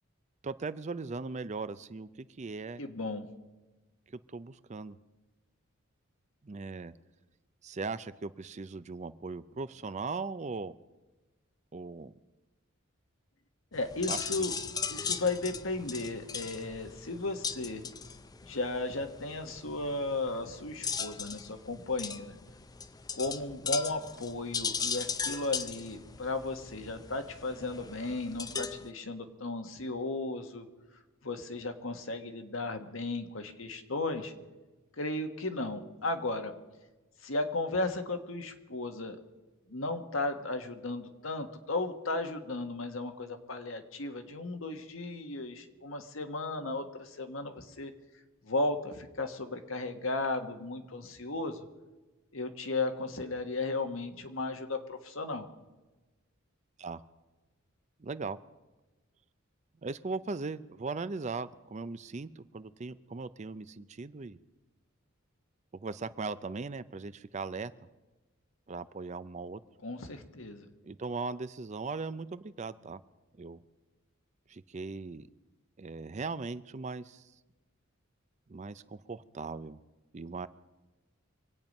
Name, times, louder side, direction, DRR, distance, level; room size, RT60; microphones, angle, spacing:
voice 1, 0.4-2.8 4.3-5.0 6.4-6.9 7.6-10.7 11.7-12.1 14.1-14.2 56.8-57.0 58.0-58.4 59.8-64.4 65.7-67.7 68.7-69.6 70.8-73.0 73.4-73.6 74.5-75.3 75.8-77.2 78.5-79.8 80.1-80.5, right 4 dB, 35° right, 15 dB, 0.5 m, -38 dB
voice 2, 2.8-3.3 13.7-14.5 14.9-17.8 18.4-22.3 23.1-30.7 31.2-34.3 35.0-36.5 37.2-39.2 39.7-47.9 48.4-51.7 52.3-55.5 69.8-70.7, left 2 dB, 75° left, 7 dB, 1.4 m, -35 dB
sound 1, 13.7-28.9, left 6 dB, 20° left, 0.5 m, -38 dB
25.0 x 8.9 x 5.3 m, 1.2 s
head